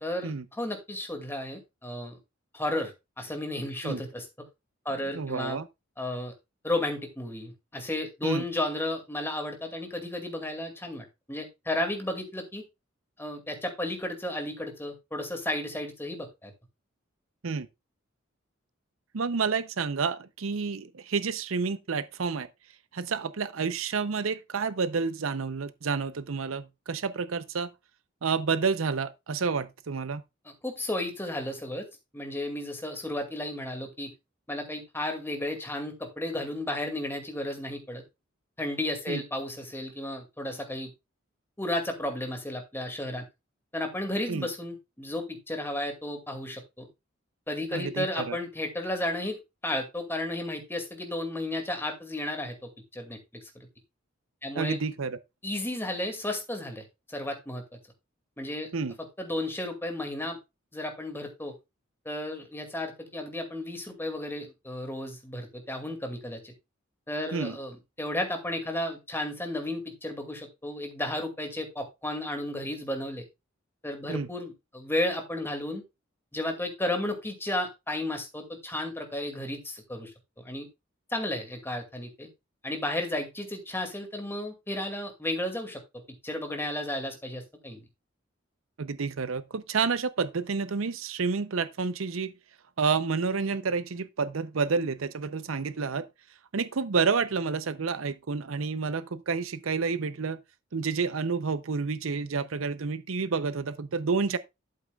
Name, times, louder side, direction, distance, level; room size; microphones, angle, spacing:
voice 1, 0.0-2.2 2.5-4.3 4.8-5.6 6.0-6.3 6.6-12.6 13.2-16.5 30.6-31.9 32.1-34.1 34.5-38.0 38.6-40.9 41.6-43.2 43.7-46.9 47.5-53.7 54.4-54.8 55.4-57.6 58.4-58.7 59.2-60.4 60.7-61.5 62.0-66.5 67.1-73.2 73.8-75.8 76.3-80.1 80.4-80.7 81.1-82.3 82.6-85.8 86.2-87.8, left 1 dB, 10° left, 2.3 m, -33 dB
voice 2, 5.1-5.7 8.2-8.4 17.4-17.7 19.1-22.5 22.9-27.7 28.2-30.2 39.1-39.2 44.3-44.5 47.7-48.4 54.5-55.2 58.7-59.0 67.3-67.6 74.1-74.3 88.8-92.3 92.8-96.1 96.5-100.4 100.7-104.4, right 5 dB, 85° right, 0.7 m, -29 dB
11.5 x 8.2 x 2.4 m
head